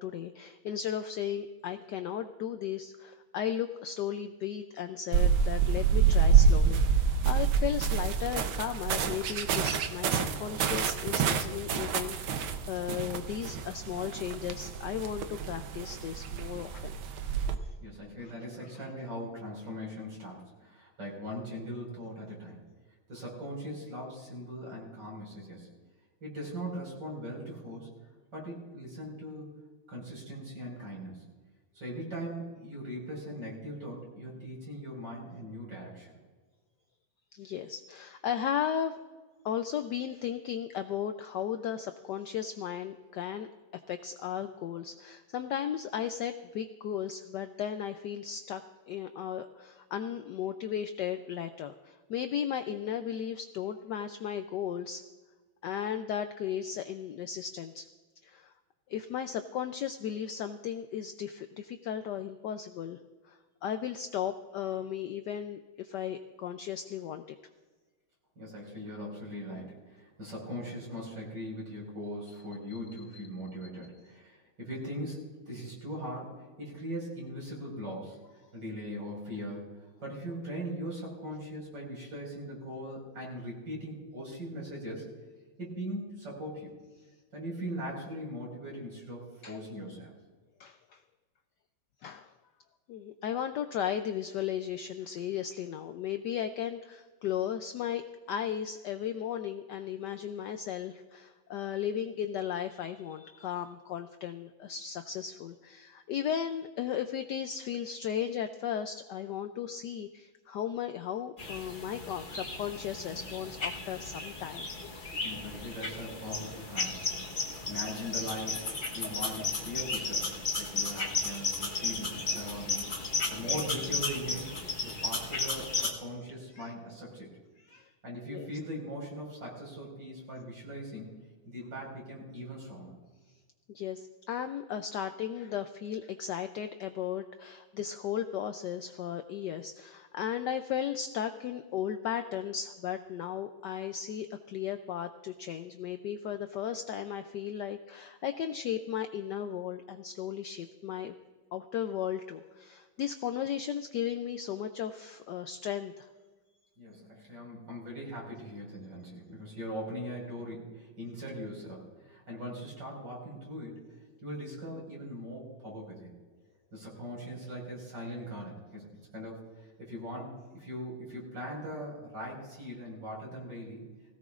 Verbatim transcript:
today. Instead of saying, I cannot do this, I look slowly, breathe, and said that let me try slowly. Uh, it feels lighter and calmer. Maybe this is my subconscious is listening even uh, these are small changes. I want to practice this more often. Yes, I feel that is exactly how transformation starts, like one gentle thought at a time. The subconscious loves simple and calm messages. It does not respond well to force, but it listens to consistency and kindness. So every time you replace a negative thought, you are teaching your mind a new direction. Yes, I have also been thinking about how the subconscious mind can affects our goals. Sometimes I set big goals, but then I feel stuck in, uh, unmotivated later. Maybe my inner beliefs don't match my goals, and that creates a in resistance. If my subconscious believes something is dif- difficult or impossible, I will stop uh, me even if I consciously want it. Yes, actually, you're absolutely right. The subconscious must agree with your goals for you to feel motivated. If it thinks this is too hard, it creates invisible blocks, delay, or fear. But if you train your subconscious by visualizing the goal and repeating positive messages, it begins to support you. Then you feel naturally motivated instead of forcing yourself. Mhm. I want to try the visualization seriously now. Maybe I can close my eyes every morning and imagine myself uh, living in the life I want, calm, confident, uh, successful. Even uh, if it is feels strange at first, I want to see how my how uh, my con- subconscious responds after some time. Yes, actually, that's a powerful plan. Imagine the life you want with clear pictures, like your actions, your feelings, your surroundings. The more detailed the image, the faster the subconscious mind accepts it. And if you Yes. feel the emotion of success or peace while visualizing, the impact becomes even stronger. Yes, I'm uh, starting to feel excited about this whole process for years, and I felt stuck in old patterns, but now I see a clear path to change. Maybe for the first time, I feel like I can shape my inner world and slowly shift my outer world too. This conversation is giving me so much of uh, strength. Yes, actually, I'm I'm very happy to hear that, Jansi, because you're opening a door i- inside yourself, and once you start walking through it, you will discover even more power within. The subconscious is like a silent garden. It's, it's kind of if you want, if you if you plant the right seed and water them daily,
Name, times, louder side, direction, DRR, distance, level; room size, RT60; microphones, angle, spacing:
voice 1, 0.0-17.0 37.4-39.0 39.4-43.5 43.9-48.6 48.9-55.0 55.6-57.9 58.2-58.5 58.9-63.0 63.3-67.4 72.7-72.8 89.4-89.5 90.6-91.0 92.0-92.3 92.9-114.6 124.9-125.0 125.8-125.9 126.6-126.7 127.7-127.9 128.3-128.5 133.7-151.1 151.5-156.1, left 9 dB, 75° left, 8 dB, 1.0 m, -35 dB
sound 1, 5.1-17.6, right 6 dB, 80° right, 1.7 m, -27 dB
voice 2, 17.8-22.6 23.1-25.7 26.2-27.9 28.3-29.5 29.9-31.2 31.7-36.2 68.4-75.2 75.5-78.2 78.5-85.1 85.6-86.7 87.3-90.1 115.2-120.3 120.6-122.9 123.3-124.5 124.8-127.3 128.0-131.2 131.5-132.9 156.8-163.8 164.2-166.1 166.7-173.9, equal, 55° right, -3 dB, 5.7 m, -40 dB
sound 2, 111.4-125.9, left 3 dB, 30° left, 1.0 m, -34 dB
20.0 x 16.5 x 2.5 m, 1.3 s
omnidirectional pair, 2.3 m